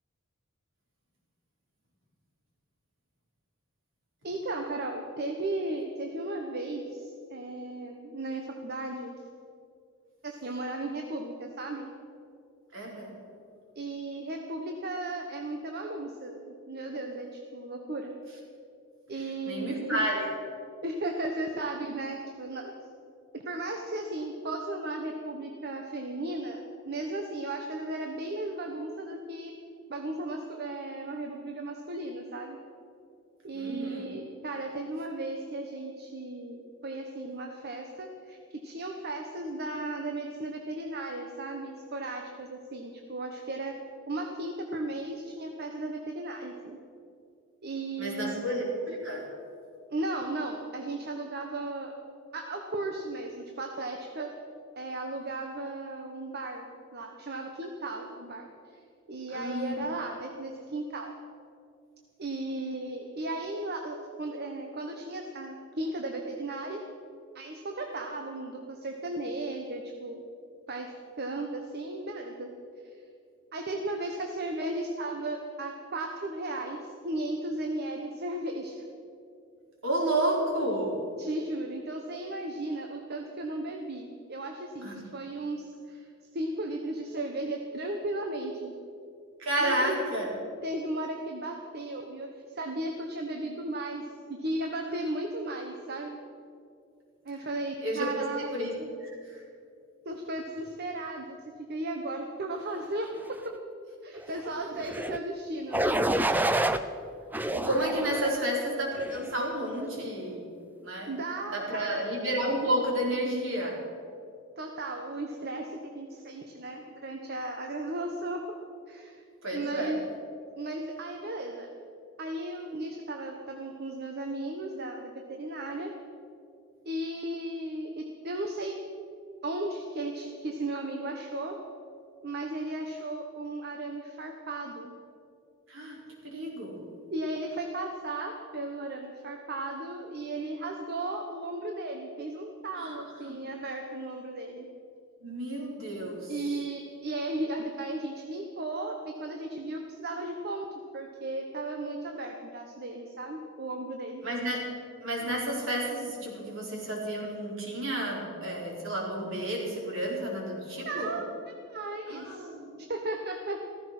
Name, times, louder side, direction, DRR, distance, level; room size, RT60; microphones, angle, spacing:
voice 1, 4.2-9.1 10.2-11.9 13.7-18.2 19.1-20.1 20.8-22.7 23.3-29.5 29.9-32.6 33.4-43.8 44.1-46.8 47.6-48.4 49.9-51.9 52.3-54.3 54.8-56.7 56.9-58.8 59.1-61.1 62.2-66.8 67.3-70.2 70.7-70.9 71.2-72.5 72.8-73.0 73.5-78.8 81.2-86.1 86.3-88.7 89.6-90.2 90.6-96.2 97.2-98.9 100.0-101.4 101.7-103.1 104.0-106.0 108.3-108.5 111.1-112.0 114.6-118.4 118.9-119.2 119.5-120.0 120.6-121.7 122.2-125.9 126.8-128.8 129.4-131.6 132.2-135.0 137.1-144.7 146.3-150.7 150.9-154.2 160.7-161.3 161.7-162.5 162.8-163.6, right 2 dB, 50° right, 3 dB, 1.1 m, -35 dB
voice 2, 12.7-13.1 19.4-20.3 33.5-34.1 48.0-49.3 59.3-59.9 79.8-80.9 84.8-85.0 89.4-90.3 97.8-98.7 99.0-99.4 107.5-110.4 110.8-111.1 111.5-113.8 119.4-120.0 135.7-136.0 136.2-136.7 142.7-143.4 145.2-146.3 154.2-154.6 155.0-161.1 162.1-162.7, right 1 dB, 70° right, -2 dB, 4.5 m, -31 dB
sound 1, 104.8-105.2 105.7-106.8 107.3-108.4 109.0-109.3, right 1 dB, 10° right, 0.5 m, -28 dB
15.0 x 14.5 x 6.1 m, 2.4 s
head